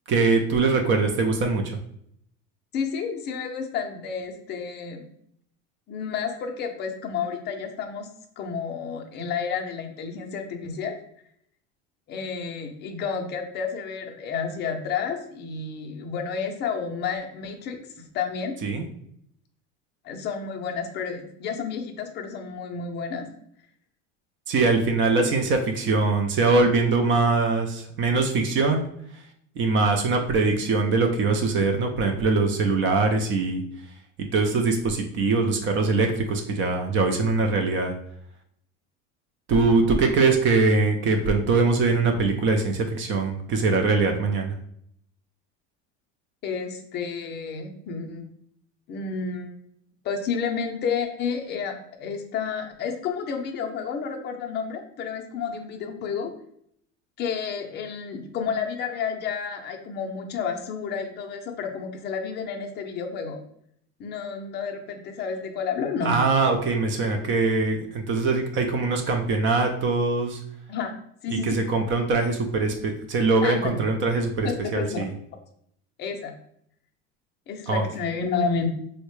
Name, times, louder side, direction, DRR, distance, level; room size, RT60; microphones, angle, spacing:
voice 1, 0.1-1.8 18.6-18.9 24.5-28.8 29.6-33.6 34.3-37.9 39.5-44.5 66.0-70.4 71.4-75.1 77.7-77.8, right 3 dB, 40° right, 4 dB, 0.4 m, -22 dB
voice 2, 2.7-5.0 5.9-8.1 8.4-11.0 12.1-17.8 18.1-18.5 20.0-23.3 46.4-48.3 48.9-49.5 50.0-56.3 57.2-63.4 64.0-66.1 70.7-70.9 71.2-71.6 73.4-73.8 74.4-75.1 76.0-76.3 77.5-78.7, left 6 dB, 30° left, 3 dB, 0.5 m, -30 dB
3.6 x 2.1 x 3.0 m, 0.69 s
cardioid pair, 140°, 33 cm